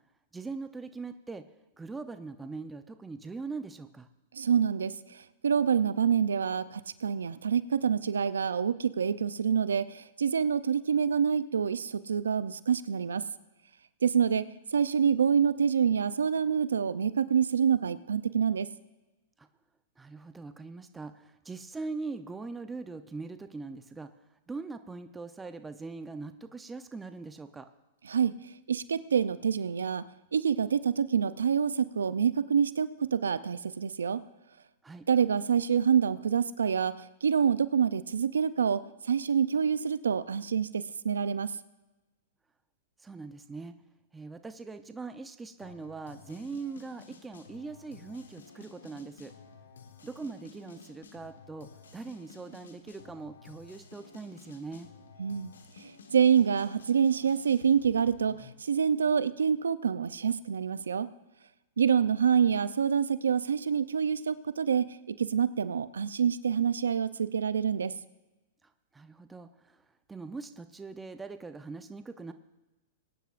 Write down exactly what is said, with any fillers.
事前の取り決めってグローバルな場面では特に重要なんでしょうか？そうなんです。グローバルな場面では価値観や働き方の違いが大きく影響するので、事前の取り決めがないと意思疎通が難しくなります。ですので、最初に合意の手順や相談ルートを明確にするのが一般的なんです。あ、なるほど、わかりました。実際に合意のルールを決めるときなんですが、どんなポイントを押さえれば全員が納得しやすくなるんでしょうか？はい。意思決定の手順や異議が出た時の対応策を明確にしておくことが大切ですよ。はい。誰が最終判断を下すかや議論をどこまで続けるかを最初に共有すると安心して進められます。そうなんですね。えー私が一番意識したいのは全員が意見を言いやすい雰囲気を作ることなんです。どこまで議論するかと誰に相談できるかも共有しておきたいんですよね。うん、全員が発言しやすい雰囲気があると自然と意見交換をしやすくなりますよ。議論の範囲や相談先を最初に共有しておくことで行き詰まっても安心して話し合いを続けられるんです。なるほど。でももし途中で誰かが話しにくくな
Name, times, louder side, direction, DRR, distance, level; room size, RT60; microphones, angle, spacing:
voice 1, 0.3-1.5 1.8-4.1 19.4-19.5 20.0-24.1 24.5-27.7 34.8-35.1 43.0-43.7 44.1-49.3 50.0-54.9 68.6-72.3, right 4 dB, 10° right, 9 dB, 0.7 m, -41 dB
voice 2, 4.3-13.2 14.0-14.4 14.7-18.7 28.1-28.4 28.7-30.1 30.3-34.2 35.1-41.5 55.2-55.5 55.8-61.1 61.8-67.9, right 7 dB, 90° right, 15 dB, 0.5 m, -27 dB
sound 1, 45.6-58.5, left 5 dB, 85° left, 1.3 m, -53 dB
21.5 x 10.0 x 2.5 m, 1.1 s
hypercardioid pair, 120°, 0 cm